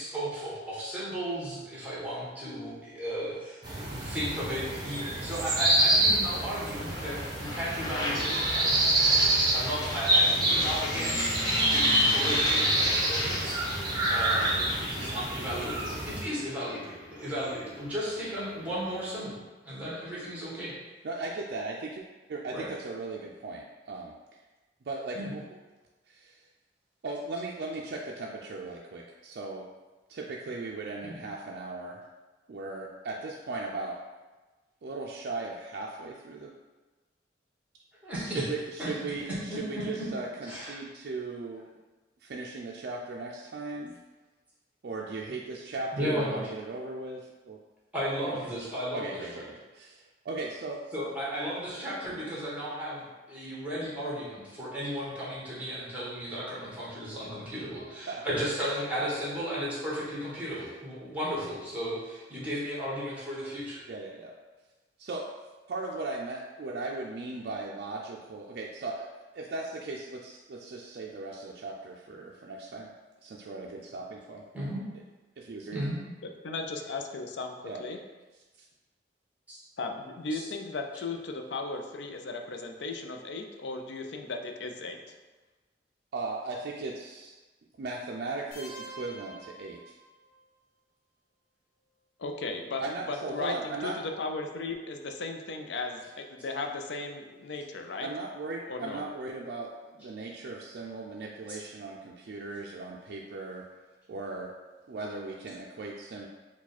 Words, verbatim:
scope of, of symbols, if I want to uh, think of it either. So I, I, I think now argue that factory values are not, I, I think now again, it is evaluated. evaluated. Just take on one more symbol, and then everything is okay. No, I get that. I think you're, I right. think that's a really good point. Um, but like, mm-hmm. well, let me let me check the temperature really quick. So typically we would end in half an hour. We're at this point about a little shy of halfway through the. Should we should we, should we just uh, concede to finishing the chapter next time, or do you hate this chapter? Yeah. Want to get it over with? Or? I love this. I love okay. this chapter. Okay, so so I, I love this chapter because I now have a ready argument for anyone coming to me and telling me that a Ackermann function is uncomputable. I just tell them add a symbol and it's perfectly computable. Wonderful. So you gave me an argument for the future. Yeah, yeah, yeah. So part of what I meant, what I would mean by logical. Okay, so if that's the case, let's let's just save the rest of the chapter for for next time, since we're at a good stopping point. Mm-hmm. If you agree. Mm-hmm. Can I just ask you some quickly? Yeah. Um, do you think that two to the power three is a representation of eight, or do you think that it is eight? Uh, I think it's mathematically equivalent to eight. Okay, but, but writing two not, to the power three is the same thing as, they have the same nature, right? I'm not worried, I'm no? not worried about the nature of symbol manipulation on computers or on paper, or whether we can equate sim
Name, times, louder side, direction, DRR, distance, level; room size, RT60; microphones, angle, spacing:
voice 1, 0.0-3.6 3.9-9.1 9.5-11.4 11.7-13.7 14.1-20.8 22.5-22.7 25.1-25.3 31.0-31.2 38.0-38.5 38.8-38.9 39.3-40.1 40.4-40.8 45.9-46.4 47.9-49.1 50.9-63.8 74.5-74.8 75.7-76.0 79.5-79.6 80.3-80.5, equal, 10° right, -8 dB, 1.4 m, -35 dB
sound 1, 3.6-16.2, right 1 dB, 25° right, 0.9 m, -27 dB
sound 2, 4.3-19.1, left 1 dB, 25° left, 0.7 m, -36 dB
voice 2, 21.0-22.0 22.3-24.1 24.8-25.4 26.1-26.5 27.0-29.7 30.1-32.0 32.5-34.0 34.8-36.6 38.3-41.6 42.2-44.0 44.8-47.6 48.9-50.8 57.8-58.3 60.5-60.7 63.9-64.4 65.0-65.3 65.7-69.1 69.3-72.9 73.2-74.5 75.4-75.8 77.6-77.8 78.6-78.7 86.1-87.4 87.8-90.0 92.8-94.0 98.0-103.7 104.1-104.5 104.9-106.3, right 3 dB, 60° right, -2 dB, 0.4 m, -37 dB
voice 3, 76.4-77.5 77.8-78.0 79.8-85.0 92.2-92.8 93.1-98.1 98.7-99.0, left 3 dB, 80° left, 4 dB, 0.5 m, -36 dB
sound 3, 88.5-90.5, right 2 dB, 55° left, 1.0 m, -47 dB
4.7 x 2.2 x 4.1 m, 1.2 s
head